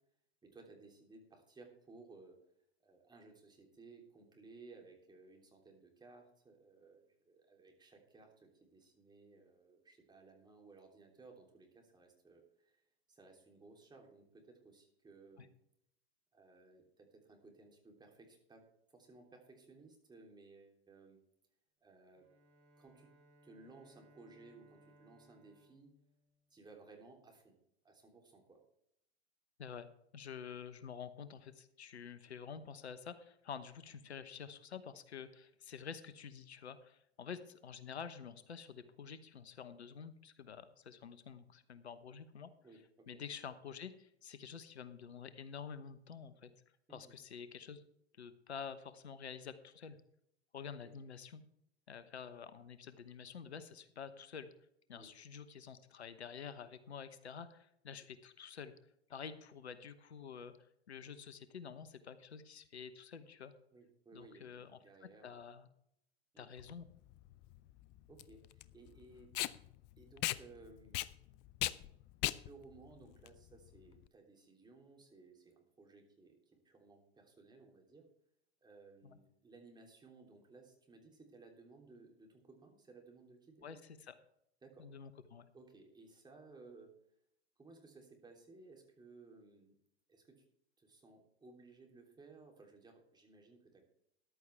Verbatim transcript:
Mais toi, tu as décidé de partir pour euh, un jeu de société complet avec euh, une centaine de cartes, euh, avec chaque carte qui est dessinée, euh, je sais pas, à la main ou à l'ordinateur. Dans tous les cas, ça reste, ça reste une grosse charge. Donc peut-être aussi que ouais. euh, tu as peut-être un côté un petit peu perfectionniste, pas forcément perfectionniste, mais euh, euh, quand tu te lances un projet ou quand tu te lances un défi, tu y vas vraiment à fond, à cent pour cent, quoi. C'est vrai, je je me rends compte, en fait, tu me fais vraiment penser à ça. Enfin, du coup, tu me fais réfléchir sur ça parce que c'est vrai ce que tu dis, tu vois? En fait, en général, je me lance pas sur des projets qui vont se faire en deux secondes puisque, bah, ça se fait en deux secondes, donc c'est même pas un projet pour moi. Oui, Mais ok. dès que je fais un projet, c'est quelque chose qui va me demander énormément de temps, en fait, parce que Mhm. c'est quelque chose de pas forcément réalisable tout seul. Regarde l'animation, heu, faire, heu, un épisode d'animation, de base, ça se fait pas tout seul. Il y a un Oui. studio qui est censé travailler derrière avec moi et cetera. Là, je fais tout, tout seul. Pareil pour, bah, du coup, heu, le jeu de société, normalement, c'est pas quelque chose qui se fait tout seul, tu vois? Oui, oui, oui, il Donc y a une heu, en équipe fait, ouais, tu derrière. as tu as Ouais. raison. Ok. Et, et, et donc, euh, le roman, donc là, ça c'est ta décision, c'est c'est un projet qui est, qui est purement personnel, on va dire. Euh, L'animation, donc là, tu m'as dit que c'était à la demande de, de ton copain, c'est à la demande de qui déjà? Ouais, c'est ça, de D'accord. mon copain, ouais. Ok. Et ça, euh, comment est-ce que ça s'est passé? Est-ce que, euh, est-ce que tu te sens obligé de le faire? Enfin, je veux dire, j'imagine que tu as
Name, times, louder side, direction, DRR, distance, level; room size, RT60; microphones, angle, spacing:
voice 1, 0.4-2.4 2.8-15.5 16.3-18.6 18.9-21.2 21.8-22.3 22.8-23.1 23.4-25.9 26.5-27.5 27.8-28.6 42.6-43.3 46.9-47.2 50.8-50.9 54.9-55.1 63.7-65.4 66.3-66.5 68.1-69.3 70.0-71.0 72.4-78.0 78.6-83.8 84.6-84.9 85.5-86.9 87.6-89.7 90.1-90.4 90.8-93.9, right 3 dB, 15° right, 1 dB, 3.3 m, -59 dB
Bowed string instrument, 22.1-26.9, right 1 dB, 35° right, 4.3 m, -67 dB
voice 2, 30.1-42.5 43.1-46.5 46.9-47.8 48.2-50.0 50.5-51.4 51.9-54.5 54.9-58.7 59.1-60.5 60.9-63.5 64.1-65.7 66.4-66.8 79.0-79.2 83.6-84.1 84.8-85.5, left 7 dB, 80° left, 12 dB, 1.1 m, -49 dB
Packing tape duct tape, 66.6-74.1, left 17 dB, 35° left, 0.5 m, -40 dB
14.0 x 11.5 x 3.5 m, 0.74 s
hypercardioid pair, 100°, 33 cm